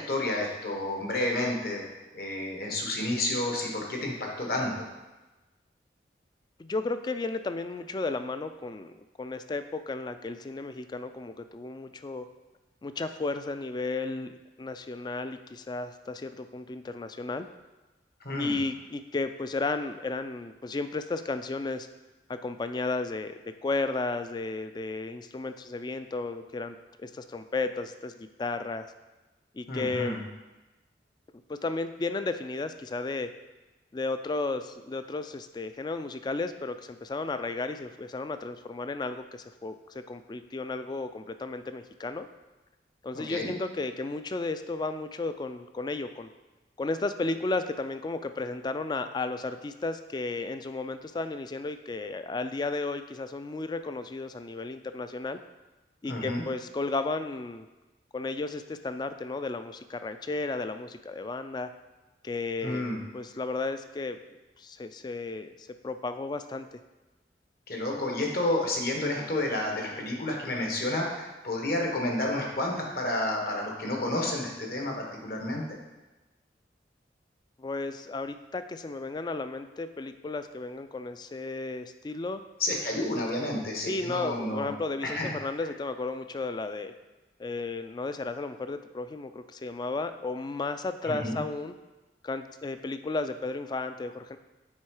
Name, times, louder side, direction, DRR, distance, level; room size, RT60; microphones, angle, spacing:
voice 1, 0.0-1.8 2.1-4.9 18.2-18.6 29.7-30.2 43.1-43.5 56.1-56.5 62.6-63.0 67.7-75.8 82.6-84.7 85.0-85.3 91.0-91.4, left 1 dB, 55° left, 0 dB, 1.4 m, -30 dB
voice 2, 6.6-12.3 12.8-17.5 18.4-21.9 22.3-28.9 29.5-30.2 31.5-33.3 33.9-42.3 43.0-46.3 46.8-55.4 56.0-57.7 58.1-61.7 62.2-62.8 63.1-64.2 64.6-66.7 77.6-82.4 83.9-86.9 87.4-91.8 92.2-94.4, left 3 dB, 25° left, 10 dB, 0.3 m, -33 dB
7.3 x 4.5 x 4.8 m, 1.1 s
head